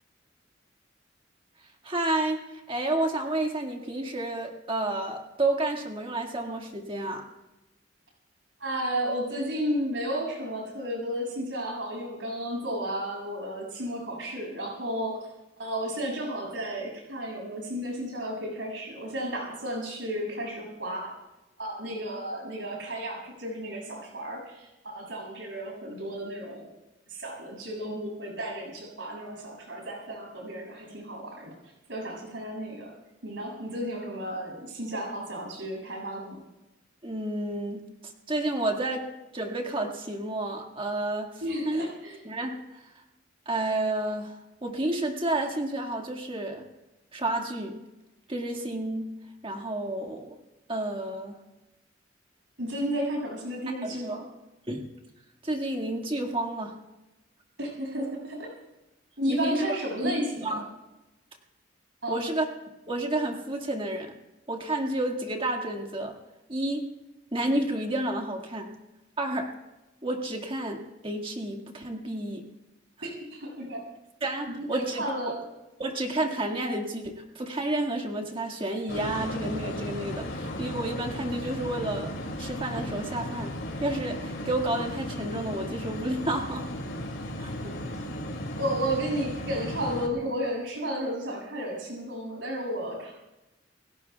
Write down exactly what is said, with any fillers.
嗨，哎，我想问一下，你平时呃都干什么用来消磨时间啊？哎，我最近没有什么特别多的兴趣爱好，因为我刚刚做完我的期末考试，然后呃，我现在正好在看有没有新的兴趣爱好可以开始。我现在打算去开始滑，呃，那个那个 kayak，就是那个小船儿，呃，在我们这边有很多的那种小的俱乐部会带着你去划那种小船儿，在塞纳河边上，还挺好玩儿的，所以我想去参加那个。你呢？你最近有什么兴趣爱好想要去开发的吗？嗯，最近我在准备考期末，呃，哎，呃，我平时最大的兴趣爱好就是刷剧、追追星，然后呃，你最近在看什么新的电视剧吗？最近已经剧荒了。你一般你平时看什么类型的？我是个我是个很肤浅的人，我看剧有几个大准则：一，男女主一定要长得好看；二，我只看 H E 不看 B E；三，我你只看看我只看谈恋爱的剧，不看任何什么其他悬疑呀、这个那个这个那个的，因为我一般看剧就是为了吃饭的时候下饭，要是给我搞点太沉重的，我接受不了。我我跟你感觉差不多，就是我感觉吃饭的时候就想看点轻松的，但是我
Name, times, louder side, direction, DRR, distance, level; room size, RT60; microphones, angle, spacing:
voice 1, 1.8-7.2 37.0-37.9 38.3-41.9 42.2-42.8 43.5-46.6 47.1-47.8 48.3-49.1 49.4-50.3 50.7-51.4 53.8-54.2 54.7-54.9 55.4-56.8 59.3-59.7 60.0-60.1 60.4-60.6 62.1-62.5 62.9-64.1 64.5-66.2 66.5-66.9 67.3-68.7 69.2-69.5 70.0-72.5 74.2-75.0 75.8-82.1 82.4-86.7 87.4-87.5, right 1 dB, 30° right, 2 dB, 2.0 m, -30 dB
voice 2, 8.6-15.2 15.6-21.1 21.6-26.7 27.1-31.5 31.9-32.9 33.2-36.4 41.4-42.2 52.6-54.2 57.6-58.4 59.2-60.6 62.0-62.2 73.0-73.8 74.5-75.4 88.6-93.1, equal, 80° right, -1 dB, 7.4 m, -33 dB
sound 1, 78.9-90.1, left 1 dB, 90° left, 2.6 m, -35 dB
29.0 x 16.5 x 2.4 m, 1.0 s
head